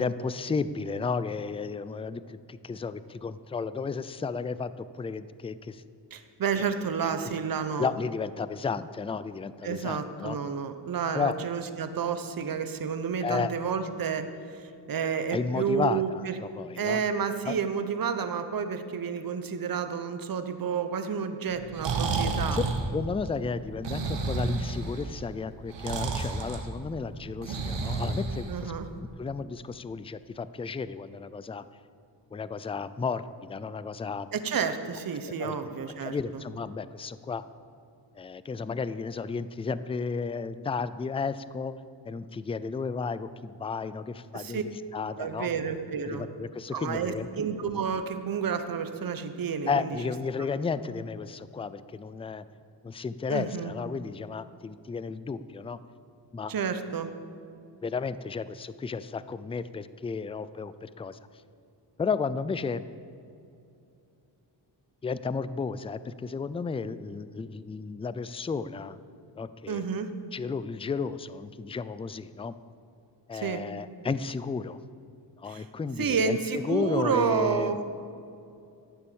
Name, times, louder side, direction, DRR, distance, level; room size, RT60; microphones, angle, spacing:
voice 1, 0.0-5.8 6.6-6.9 7.8-10.4 11.1-11.4 13.2-13.5 15.3-17.0 17.5-17.6 22.5-22.6 22.9-28.7 29.2-31.6 32.3-34.3 35.4-35.5 36.0-37.4 38.2-41.7 42.1-45.5 46.0-47.3 49.7-52.4 52.8-55.8 56.3-56.5 57.8-61.2 62.0-62.8 65.0-69.0 69.3-69.9 70.3-72.5 73.3-74.8 75.4-77.8, left 5 dB, 15° left, 15 dB, 0.3 m, -33 dB
voice 2, 6.1-7.9 9.6-14.3 14.5-16.3 16.8-22.6 28.5-28.9 34.3-36.4 44.3-44.6 45.2-46.3 46.7-50.0 53.3-53.7 56.5-57.1 69.7-70.1 73.3-73.6 75.5-75.6 76.0-77.8, right 6 dB, 50° right, 9 dB, 1.1 m, -30 dB
Breathing, 21.5-28.9, right 3 dB, 80° right, 1.7 m, -31 dB
14.0 x 10.5 x 7.0 m, 2.6 s
wide cardioid pair, 140°, 43 cm